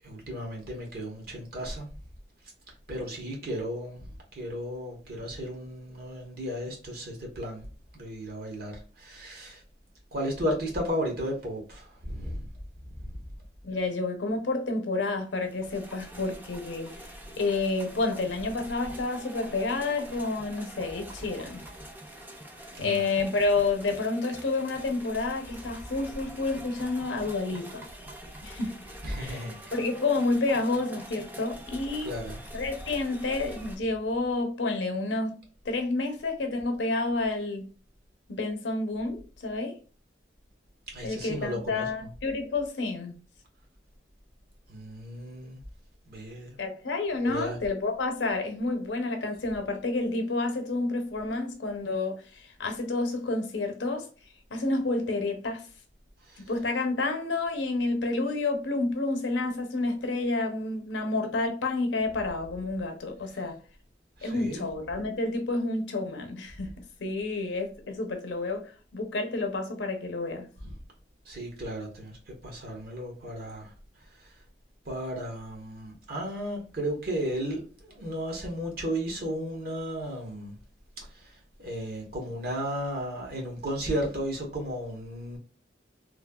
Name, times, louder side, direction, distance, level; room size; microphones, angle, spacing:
voice 1, 0.0-1.9 2.9-7.7 7.9-9.6 10.1-12.5 13.0-13.2 22.7-23.0 29.0-29.6 32.0-32.4 40.9-41.9 44.7-45.6 46.1-46.5 47.2-47.6 56.2-56.4 64.2-64.7 70.6-70.7 71.2-73.7 74.1-74.3 74.8-80.6 81.1-85.4, equal, 55° right, 1.1 m, -34 dB
voice 2, 13.6-16.9 17.4-21.6 22.8-27.8 28.4-28.7 29.2-29.4 29.7-32.1 32.5-35.4 35.6-37.7 38.3-39.7 41.0-43.2 46.6-54.1 54.5-55.6 56.4-63.6 64.2-66.7 67.0-70.5, left 3 dB, 85° left, 0.6 m, -29 dB
sound 1, 15.3-33.8, equal, 10° right, 0.4 m, -45 dB
3.2 x 2.3 x 2.2 m
head